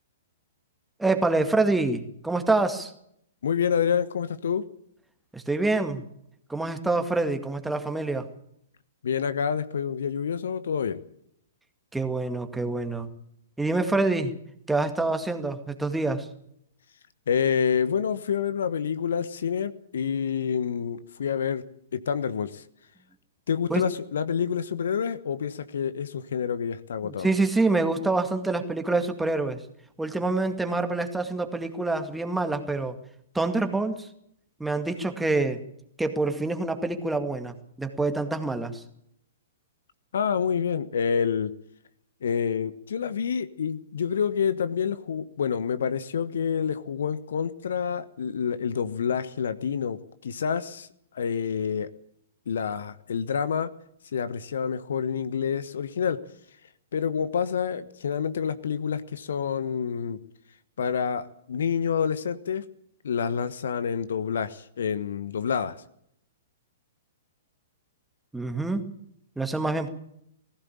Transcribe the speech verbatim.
Épale, Freddy, ¿cómo estás? Muy bien, Adrián, ¿cómo estás tú? Estoy bien. ¿Cómo has estado, Freddy? ¿Cómo está la familia? Bien acá, después de un día lluvioso, todo bien. Qué bueno, qué bueno. Y dime, Freddy, ¿qué has estado haciendo estos días? Eh, bueno, fui a ver una película al cine y mm, fui a ver eh, Thunderbolts. ¿Te gusta Pues la, su- la película de superhéroes o piensas que es un género que ya está sí, agotado? sí, sí, me gustan bastante las películas de superhéroes. Últimamente Marvel está haciendo películas bien malas, pero Thunderbolts me han dicho que, que por fin es una película buena, después de tantas malas. Ah, muy bien. El, eh, yo la vi y yo creo que también, le ju- bueno, me pareció que le jugó en contra l- el doblaje latino. Quizás eh, la, el drama se apreciaba mejor en inglés original, pero como pasa generalmente con las películas que son para niños o adolescentes, las lanzan en doblaje, en dobladas. Ujú. Lo sé más bien.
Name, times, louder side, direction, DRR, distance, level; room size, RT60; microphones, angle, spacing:
voice 1, 1.0-2.9 5.3-6.0 6.5-8.2 11.9-13.1 13.6-14.3 14.7-16.3 23.7-23.8 27.0-29.6 30.0-32.9 33.3-34.1 34.6-35.6 36.0-38.8 68.3-68.9 69.4-69.9, right 3 dB, 5° right, 6 dB, 2.0 m, -26 dB
voice 2, 3.4-4.6 9.0-11.0 17.3-21.6 21.9-22.6 23.5-27.3 40.1-41.5 42.2-50.9 51.1-51.9 52.5-53.7 54.1-56.2 56.9-60.2 60.8-62.6 63.0-65.7, left 7 dB, 60° left, 14 dB, 1.2 m, -28 dB
19.0 x 16.0 x 8.8 m, 0.73 s
figure-of-eight pair, 110°, 0 cm